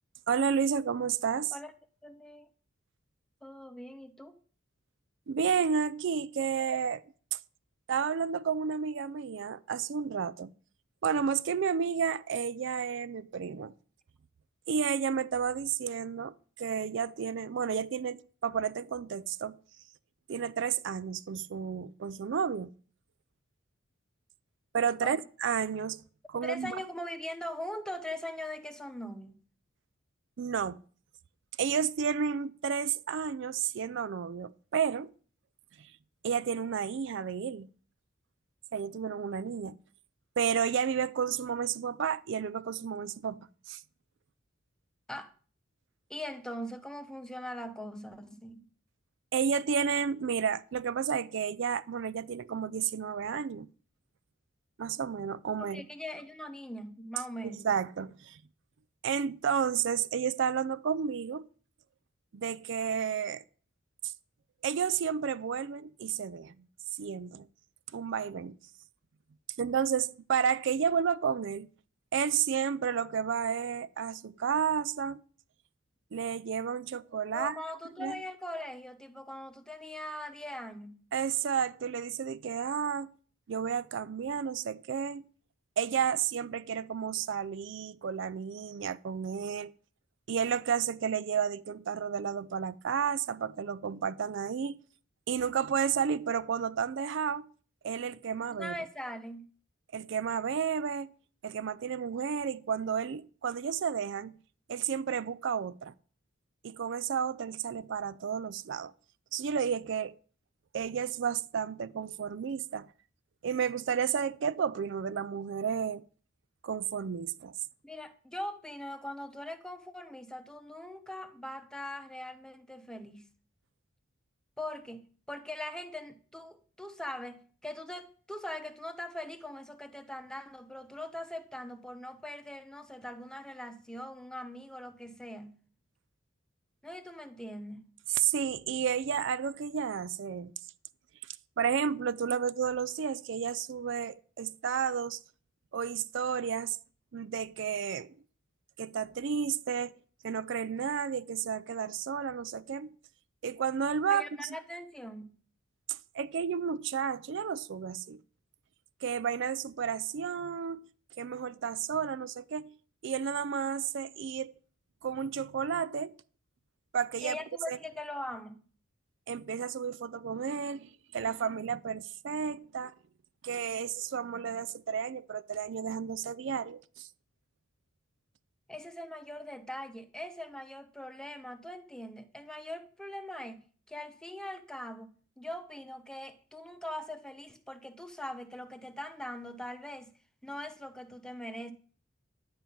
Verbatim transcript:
Hola Luisa, ¿cómo estás? Hola, Stephanie. ¿Todo bien? ¿Y tú? Bien, aquí que estaba hablando con una amiga mía hace un rato. Bueno, más que mi amiga, ella es mi prima. Y ella me estaba diciendo que ella tiene, bueno, ella tiene, para ponerte en contexto, tiene tres años con su, con su novio, pero tres Ok. años con ¿Tres un... años como viviendo juntos o tres años de que son novios? No, ellos tienen tres años siendo novio, pero ella tiene una hija de él. O sea, ellos tuvieron una niña. Pero ella vive con su mamá y su papá y él vive con su mamá y su papá. Ah, y entonces, ¿cómo funciona la cosa así? Ella tiene, mira, lo que pasa es que ella, bueno, ella tiene como diecinueve años, más o menos, o Ok, menos. que ella, ella es una niña, más o menos. Exacto. Entonces, ella está hablando conmigo de que ellos siempre vuelven y se dejan, siempre, un vaivén. Entonces, para que ella vuelva con él, él siempre lo que va es a su casa, le lleva un Como chocolate. cuando tú estabas en el colegio, tipo cuando tú tenías diez años. Exacto, y le dice de que, ah, yo voy a cambiar, no sé qué. Ella siempre quiere como salir con la niña, con él. Y él lo que hace es que le lleva de que un tarro de helado para la casa, para que lo compartan ahí. Y nunca puede salir, pero cuando están dejados, él es el que más Una vez bebe. salen. El que más bebe, el que más tiene mujer. Y cuando él, cuando ellos se dejan, él siempre busca otra y con esa otra él sale para todos los lados. Entonces yo le dije que ella es bastante conformista y me gustaría saber qué tú opinas de las mujeres conformistas. Mira, yo opino que cuando tú eres conformista, tú nunca vas a estar realmente feliz. ¿Por qué? Porque la gente, tú, tú sabes que tú, te- tú sabes que tú no estás feliz con eso que te están dando, pero tú lo estás aceptando por no perder, no sé, tal vez una relación, un amigo, lo que sea. No sé si tú me entiendes. Sí, y ella, algo que ella hace, por ejemplo, tú la ves todos los días que ella sube estados o historias de que, que está triste, que no cree en nadie, que se va a quedar sola, no sé qué. Y cuando él Para va, llamar la atención. es que ella es un muchacho, ella lo sube así. Que vaina de superación, que mejor estar sola, no sé qué. Y él nada más hace ir con un chocolate para que Y ella ella tú ves empiece, que lo ama. empiece a subir fotos con él, que la familia perfecta, que ese es su amor le de hace tres años, pero tres años dejándose diario. Ese es el mayor detalle, es el mayor problema, ¿tú entiendes? El mayor problema es que al fin y al cabo, yo opino que tú nunca vas a ser feliz porque tú sabes que lo que te están dando tal vez no es lo que tú te mereces.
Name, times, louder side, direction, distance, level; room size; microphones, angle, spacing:
voice 1, 0.3-1.5 5.3-7.0 7.3-7.4 7.9-10.5 11.0-13.7 14.7-19.6 20.3-22.7 24.7-26.0 26.3-26.8 30.4-30.8 31.6-35.1 35.8-35.9 36.2-37.7 38.7-39.8 40.4-43.4 43.7-43.8 49.3-53.7 54.8-55.8 57.4-58.4 59.0-61.5 62.3-63.4 64.0-64.1 64.6-66.6 67.0-67.5 67.9-68.6 69.6-71.7 72.1-75.2 76.1-77.6 78.0-78.2 81.1-83.1 83.5-85.2 85.8-89.7 90.3-94.8 95.3-97.5 97.8-98.7 99.9-101.1 101.4-104.4 104.7-105.9 106.6-108.9 109.3-110.1 110.7-112.9 113.4-116.0 116.6-117.5 138.2-140.5 141.6-145.2 145.7-146.8 147.1-148.1 148.8-149.9 150.2-152.9 153.4-154.5 155.9-158.2 159.0-160.8 161.2-162.7 163.0-164.5 165.0-166.1 166.9-167.4 167.7-167.8 169.3-172.9 173.4-177.1, right 7 dB, 60° right, 0.4 m, -31 dB
voice 2, 2.0-2.5 3.4-4.4 25.0-25.2 26.4-29.4 45.1-45.3 46.1-48.6 55.6-57.7 77.3-81.0 98.5-99.5 117.8-123.3 124.6-135.6 136.8-137.9 154.1-155.4 167.2-168.6 178.7-190.1 190.4-191.7, left 1 dB, 5° left, 0.9 m, -41 dB
10.5 x 5.5 x 8.6 m
head